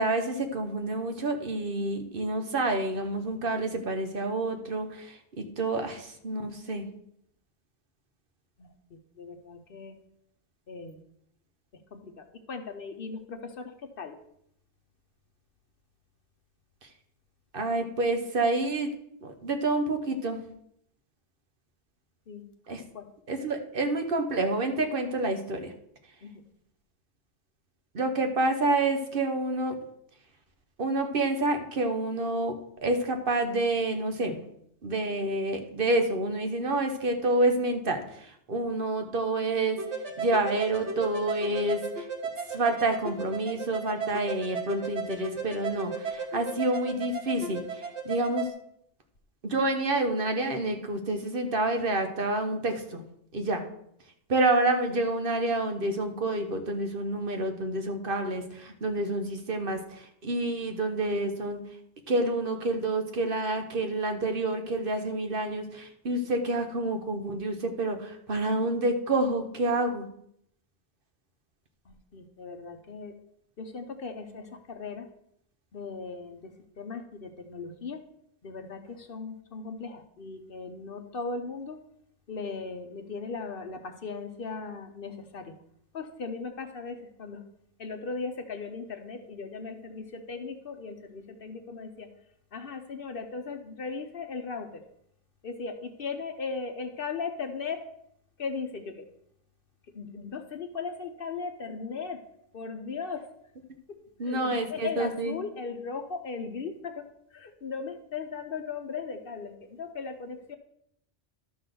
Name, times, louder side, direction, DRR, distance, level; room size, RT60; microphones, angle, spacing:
voice 1, 0.0-6.9 16.8-16.9 17.5-18.9 19.2-20.4 22.7-22.8 23.3-25.7 27.9-29.8 30.8-34.4 34.8-39.8 40.2-42.1 42.5-48.5 49.4-53.0 53.3-53.6 54.3-61.6 62.1-70.1 104.2-105.4, right 2 dB, 55° right, 5 dB, 1.1 m, -28 dB
voice 2, 9.2-10.0 10.7-11.0 11.9-14.2 22.3-22.4 22.9-23.0 26.2-26.4 71.9-73.1 73.6-75.1 75.7-78.0 78.4-81.8 82.3-85.5 85.9-87.4 87.8-92.1 92.5-94.8 95.4-97.8 98.4-99.1 99.9-102.2 102.5-103.2 104.2-107.0 107.3-110.6, left 4 dB, 55° left, 7 dB, 0.9 m, -37 dB
sound 1, 39.8-48.5, right 4 dB, 80° right, 1.6 m, -35 dB
11.5 x 4.0 x 6.7 m, 0.74 s
omnidirectional pair, 1.2 m